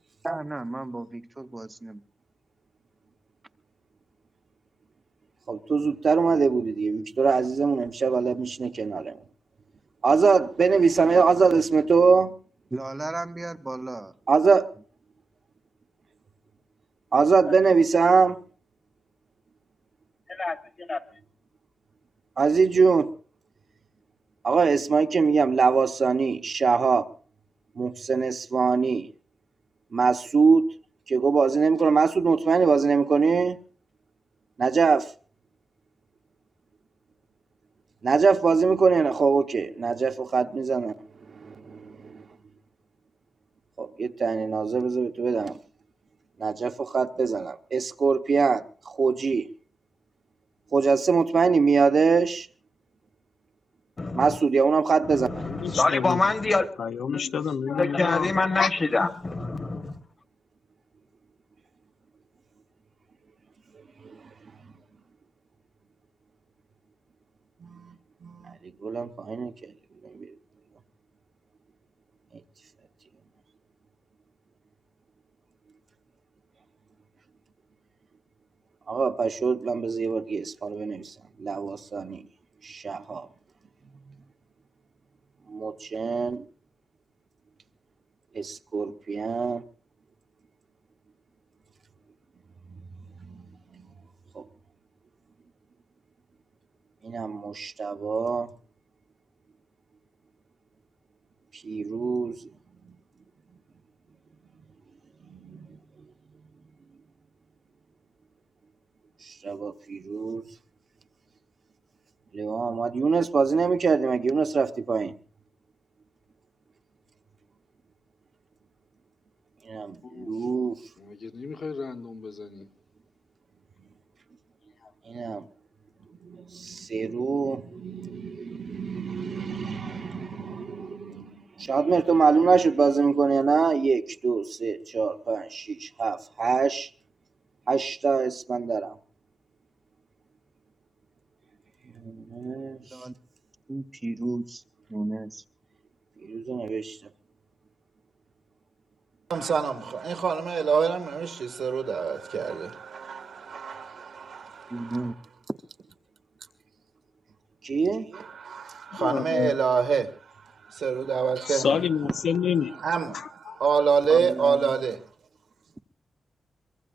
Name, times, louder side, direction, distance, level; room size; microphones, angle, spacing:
voice 1, 0.2-2.0 12.7-14.2 142.9-143.1 143.7-144.6 144.9-145.4 154.7-155.2 162.0-162.1 164.1-164.7, right 2 dB, 20° right, 0.7 m, -33 dB
voice 2, 5.5-9.2 10.0-12.3 14.3-14.7 17.1-18.4 22.4-23.1 24.4-27.1 27.8-29.1 29.9-30.7 31.1-33.6 34.6-35.1 38.0-40.9 43.8-45.6 46.4-48.6 48.9-49.5 50.7-52.5 54.1-55.5 64.0-64.2 67.6-68.0 68.2-68.6 68.8-69.7 70.0-70.1 78.9-81.1 81.4-82.2 82.6-83.3 85.5-86.4 88.3-89.6 93.2-93.5 93.7-93.9 94.4-94.5 97.0-98.5 101.6-102.3 102.9-103.0 105.3-105.7 109.4-110.4 112.3-115.1 119.7-120.8 125.1-125.4 126.2-136.9 137.7-138.9 142.0-142.8 146.2-147.0 157.6-158.1, right 5 dB, 50° right, 0.9 m, -23 dB
voice 3, 20.3-21.0 54.0-54.4 55.1-56.7 57.1-57.2 57.8-59.9, left 3 dB, 30° left, 1.2 m, -26 dB
voice 4, 55.5-56.2 56.8-58.3 58.6-58.7 159.0-159.6 161.5-162.7 163.1-163.6, left 7 dB, 85° left, 0.7 m, -27 dB
voice 5, 121.0-122.7 124.8-124.9, left 4 dB, 55° left, 1.3 m, -39 dB
voice 6, 149.3-155.0 158.0-160.1 160.4-161.8 162.8-165.0, right 6 dB, 85° right, 1.9 m, -27 dB
24.0 x 23.0 x 2.5 m
wide cardioid pair, 140°, 0 cm